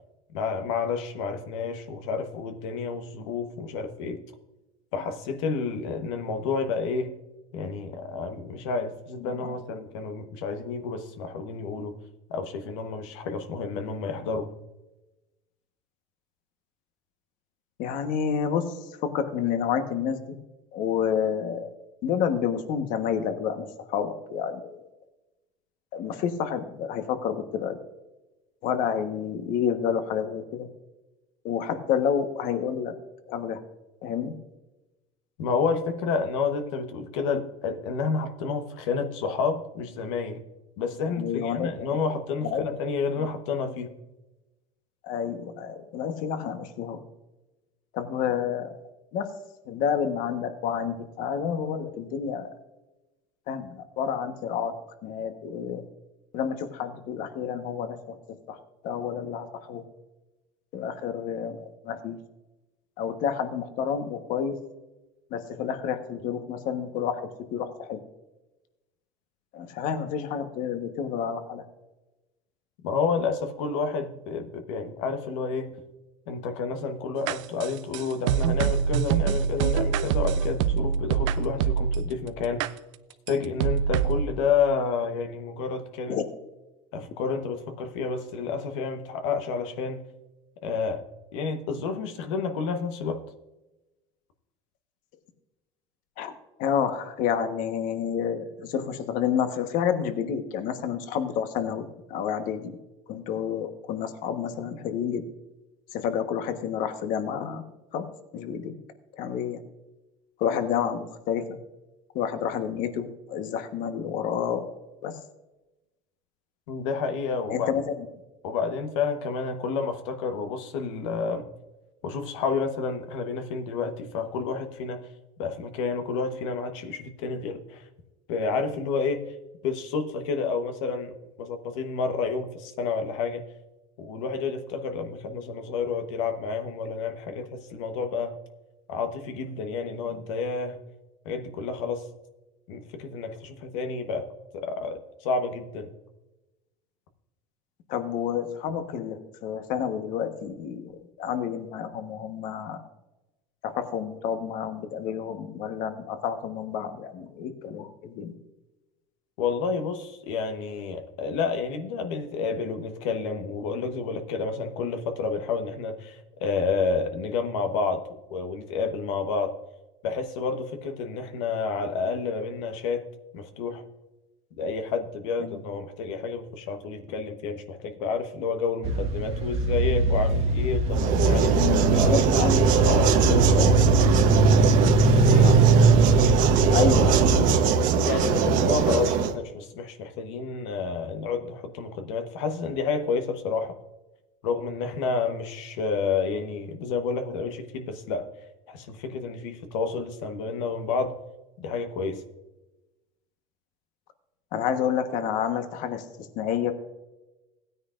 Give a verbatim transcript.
ما- معلش ما عرفناش ومش عارف، والدنيا والظروف ومش عارف ايه. فحسيت ال... ان الموضوع يبقى ايه يعني، آه، مش عارف، حسيت بقى ان هم مثلا كانوا مش عايزين يجوا بس محروجين يقولوا، او شايفين ان هم مش حاجه مش مهمه ان هم يحضروا. يعني بص، فكك من نوعية الناس دي، ودول بيبقوا اسمهم زمايلك بقى مش صحابك يعني. مفيش صاحب هيفكر بالطريقة دي، ولا هيجي في باله حاجة زي كده، وحتى لو هيقول لك أبدا، فاهمني؟ ما هو الفكره ان هو ده انت بتقول كده، ال- ان احنا حاطينهم في خانه صحاب مش زمايل، بس احنا أيوه اتفاجئنا ان هم حاطيننا في خانه تانية غير اللي احنا حاطينها فيها. أيوه أيوه، العيب فينا إحنا مش فيهم. طب آه، بس ده اللي عندك وعندي، فأنا بقول لك الدنيا فاهم عبارة عن صراعات وخناقات و- ولما تشوف حد تقول أخيرا هو ده الشخص الصح، ده هو ده اللي هصاحبه في الآخر، آه، مفيش. أو تلاقي حد محترم وكويس، بس في الآخر يحصل ظروف مثلا كل واحد فيكم يروح في حتة. مش فاهم، مفيش حاجة بت- بتفضل على حالها. ما هو للاسف كل واحد ب... ب... يعني عارف اللي هو ايه، انت كان مثلا كل واحد انتوا قاعدين تقولوا ده احنا هنعمل كذا ونعمل كذا ونعمل كذا، وبعد كده الظروف بتاخد كل واحد فيكم توديه في مكان، تلاقي ان انت كل ده يعني مجرد كانت افكار انت بتفكر فيها، بس للاسف يعني ما بتحققش علشان آه يعني الظروف مش تخدمنا كلنا في نفس الوقت. اه يعني الظروف مش هتخدمنا في, في حاجات مش بإيديك. يعني مثلا صحاب بتوع ثانوي أو إعدادي، كنتوا كنا أصحاب مثلا حلوين جدا، بس فجأة كل واحد فينا راح في جامعة، خلاص مش بإيديك تعمل إيه يعني. كل واحد جامعة مختلفة، كل واحد راح دنيته، الزحمة اللي وراه، بس. ده حقيقة. أنت وبعد مثلا وبعدين فعلا كمان كل ما افتكر وابص ال- واشوف صحابي مثلا احنا بقينا فين دلوقتي، فكل واحد فينا بقى في مكان، وكل واحد فينا ما عادش بيشوف التاني غير عارف اللي هو ايه، بالصدفة كده، او مثلا مظبطين مرة يوم في السنة ولا حاجة. والواحد يقعد يفتكر لما كان مثلا صغير ويقعد يلعب معاهم ولا نعمل حاجة، تحس الموضوع بقى عاطفي جدا، يعني ان هو انت ياه، الحاجات دي كلها خلاص، فكرة انك تشوفها تاني بقت صعبة جدا. طب وصحابك اللي في ثانوي دلوقتي عامل إيه معاهم؟ وهم تعرفهم، تقعد معاهم، بتقابلهم، ولا انقطعتم من بعض؟ يعني إيه الكلام، إيه الدنيا؟ والله بص يعني، لا يعني بن- بنتقابل وبنتكلم، وبقول لك زي ما بقول لك كده، مثلا كل فترة بنحاول ان احنا آه، نجمع بعض و- ونتقابل مع بعض. بحس برضو فكرة ان احنا على الاقل ما بيننا شات مفتوح، اي حد بيعرض ان هو محتاج اي حاجة بيخش على طول يتكلم فيها، مش محتاج بقى عارف اللي هو جو المقدمات وازيك وعامل ايه وطمني عليك والكلام ده. الموضوع خلاص احنا مش مش مش محتاجين آه، نقعد نحط مقدمات، فحاسس ان دي حاجة كويسة بصراحة. رغم ان احنا مش آه، يعني زي ما بقول لك ما بنتقابلش كتير، بس لا، حاسس بفكره ان في في تواصل لسه ما بيننا وبين بعض، دي حاجه كويسه. أنا عايز أقول لك أنا عملت حاجة استثنائية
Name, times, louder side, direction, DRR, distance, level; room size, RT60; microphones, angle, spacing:
voice 1, 0.3-4.2 4.9-7.2 7.5-12.0 12.3-14.5 35.4-40.4 40.8-43.9 72.8-75.8 76.3-82.7 83.3-86.2 86.9-90.1 90.6-91.0 91.3-93.2 116.7-117.7 118.4-121.4 122.0-125.1 125.4-127.8 128.3-129.2 129.6-131.1 131.4-133.4 134.0-138.3 138.9-140.8 141.2-142.1 142.7-144.3 144.5-145.9 159.4-168.0 168.3-169.5 170.0-173.0 173.3-173.8 174.6-181.6 181.9-182.3 182.7-183.4 185.1-185.5 188.0-193.7 194.4-198.3 198.7-201.2 201.6-202.2, left 5 dB, 80° left, 7 dB, 1.2 m, -30 dB
voice 2, 9.2-9.5 17.8-18.8 19.0-20.4 20.7-21.7 22.0-24.8 25.9-27.8 28.6-30.7 31.4-32.9 33.3-33.6 34.0-34.3 41.1-41.7 42.4-42.7 43.2-43.3 45.0-47.0 47.9-48.7 49.1-49.3 49.7-52.5 53.5-54.7 55.0-55.8 56.3-58.6 58.8-59.8 60.7-62.2 63.0-64.6 65.3-68.0 69.5-71.6 86.1-86.2 96.2-96.3 96.6-102.8 103.1-105.2 105.9-107.6 107.9-108.0 108.3-108.7 109.2-109.6 110.4-111.6 112.1-114.8 115.0-115.1 117.5-117.8 140.1-140.2 147.9-152.8 153.6-158.3 175.4-175.6 181.4-182.9 183.2-184.1 185.4-185.5 186.7-187.7 204.5-206.7, left 8 dB, 60° left, 8 dB, 1.3 m, -29 dB
Slow Dubstep, 77.3-82.1 82.6-82.7 83.3-83.4 83.6-84.3, right 7 dB, 85° right, 0.6 m, -25 dB
sound 1, 178.8-187.4, right 3 dB, 45° right, 1.4 m, -21 dB
sound 2, 180.9-189.3, right 7 dB, 60° right, 1.1 m, -22 dB
16.5 x 9.6 x 2.5 m, 1.0 s
supercardioid pair, 105°, 15 cm